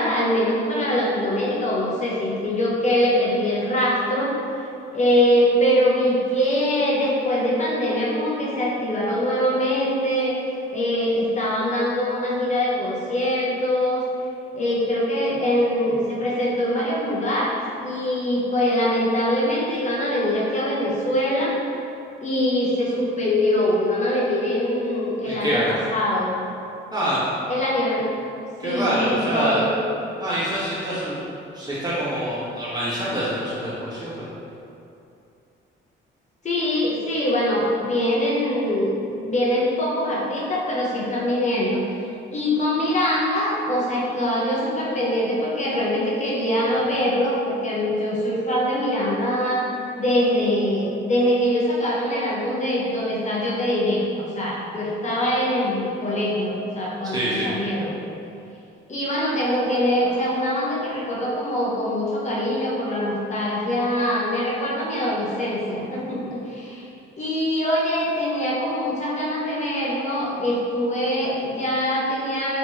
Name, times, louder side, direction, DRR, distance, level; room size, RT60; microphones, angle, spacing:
voice 1, 0.0-14.1 14.5-21.6 22.2-26.4 27.5-28.1 28.6-29.7 36.4-42.0 42.3-49.7 50.0-58.0 58.9-66.9 67.2-72.6, left 1 dB, 35° left, -5 dB, 0.7 m, -23 dB
voice 2, 25.2-25.7 26.9-27.2 28.6-29.6 30.2-31.2 31.5-34.2 57.1-57.5, right 1 dB, 20° right, -9 dB, 1.4 m, -25 dB
3.5 x 3.0 x 3.2 m, 2.7 s
cardioid pair, 90°, 20 cm